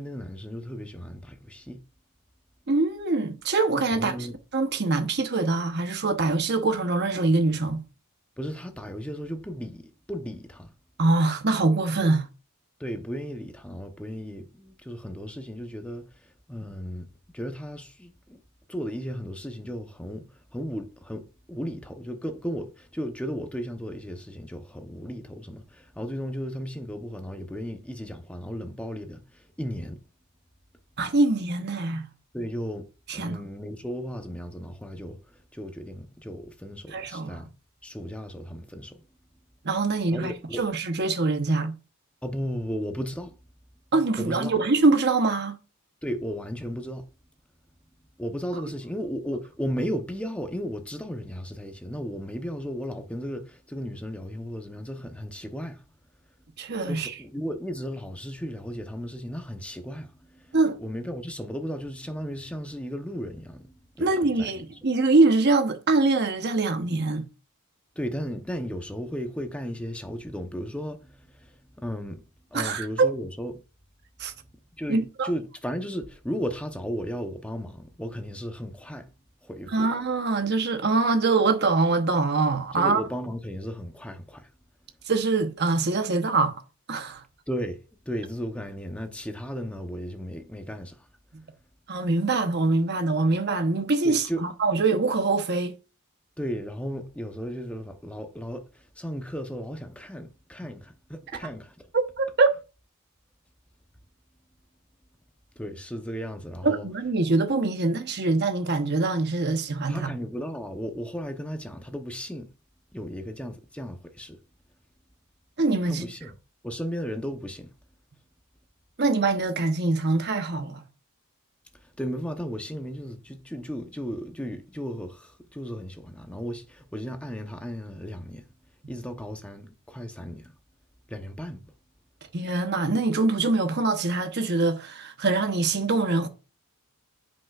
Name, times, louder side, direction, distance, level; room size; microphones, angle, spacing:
voice 1, 0.0-1.8 3.9-4.4 8.4-10.7 12.8-17.1 17.3-18.4 18.7-30.0 32.3-32.9 33.1-35.2 35.5-37.5 37.8-39.0 40.1-40.7 42.2-43.4 44.2-44.6 46.0-47.1 48.2-55.8 56.8-64.1 64.4-64.6 68.0-72.2 72.5-73.6 74.4-74.5 74.8-79.2 79.4-79.9 82.7-84.5 87.5-91.0 94.0-94.4 94.7-94.8 96.4-101.9 105.6-106.8 109.9-112.5 112.9-114.4 115.9-116.3 116.6-117.7 121.8-128.4 128.9-130.5 131.1-131.6, equal, 5° left, 0.8 m, -35 dB
voice 2, 2.7-4.3 4.5-7.8 11.0-12.3 31.0-32.0 33.1-33.4 36.9-37.4 39.6-41.7 43.9-45.6 56.6-57.1 60.5-60.8 64.0-67.3 72.5-73.1 74.2-74.3 74.9-75.3 79.7-83.0 85.1-86.5 86.9-87.2 91.9-95.7 101.9-102.5 106.6-110.1 115.6-116.1 119.0-120.8 132.3-136.3, right 3 dB, 50° right, 0.9 m, -24 dB
9.3 x 5.4 x 2.4 m
head